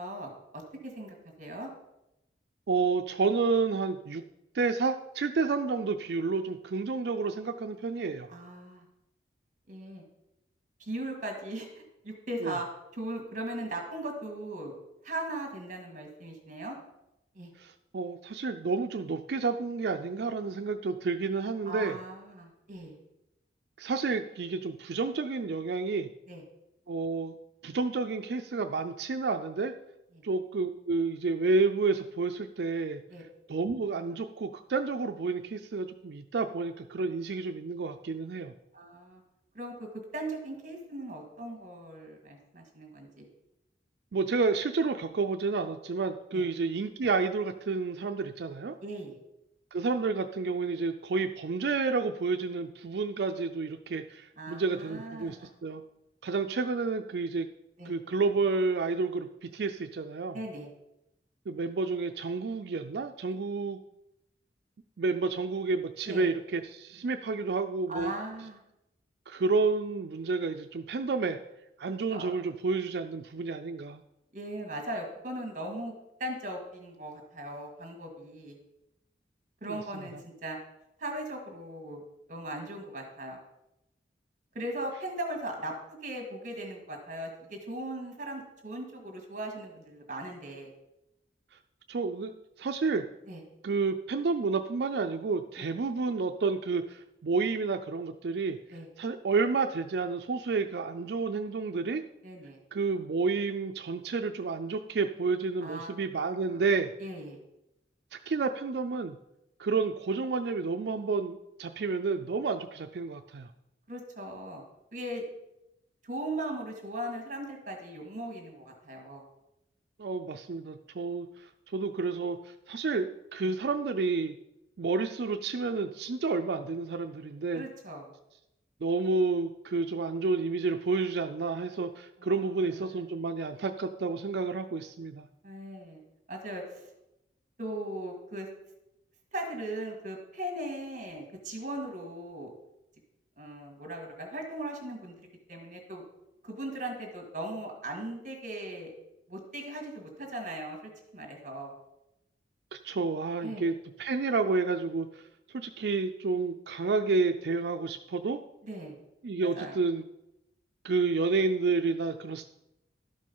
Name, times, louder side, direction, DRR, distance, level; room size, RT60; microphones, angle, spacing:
voice 1, 0.0-1.7 8.3-8.9 9.7-10.0 10.8-12.7 12.9-14.7 15.0-16.7 17.3-17.5 21.6-23.0 26.3-26.4 30.1-30.2 33.1-33.2 38.7-39.2 39.5-43.3 46.3-46.4 48.8-49.2 54.4-55.5 57.8-57.9 60.3-60.7 66.0-66.3 67.9-68.6 72.1-72.3 74.3-75.9 76.2-78.6 79.6-80.6 81.0-82.0 82.3-83.4 84.5-85.7 86.0-90.7 93.3-93.4 95.6-95.7 98.7-98.9 102.2-102.6 105.6-106.6 107.0-107.4 113.9-114.6 114.9-115.2 116.0-119.3 123.4-123.5 127.5-128.1 132.2-132.5 132.8-133.1 135.4-136.0 136.3-136.9 137.6-138.5 139.3-142.5 143.4-146.0 146.4-148.9 149.3-151.7 153.4-153.7 158.6-159.0 159.5-159.7, right 1 dB, 45° right, 2 dB, 1.7 m, -39 dB
voice 2, 2.7-4.2 4.5-8.3 12.4-12.5 17.6-22.0 23.8-26.1 26.9-27.3 27.6-29.7 30.2-33.0 33.5-38.5 44.1-48.7 49.7-55.8 56.2-57.5 57.8-60.4 61.5-63.8 65.0-68.1 69.3-71.4 71.8-74.0 79.7-79.8 91.9-92.3 92.6-93.0 93.6-102.0 102.7-106.9 108.1-109.2 109.6-113.5 120.0-124.4 124.8-127.6 128.8-135.3 152.8-155.2 155.5-158.4 159.2-160.0 160.8-162.5, right 4 dB, 65° right, 6 dB, 0.4 m, -30 dB
12.0 x 5.3 x 5.4 m, 0.89 s
head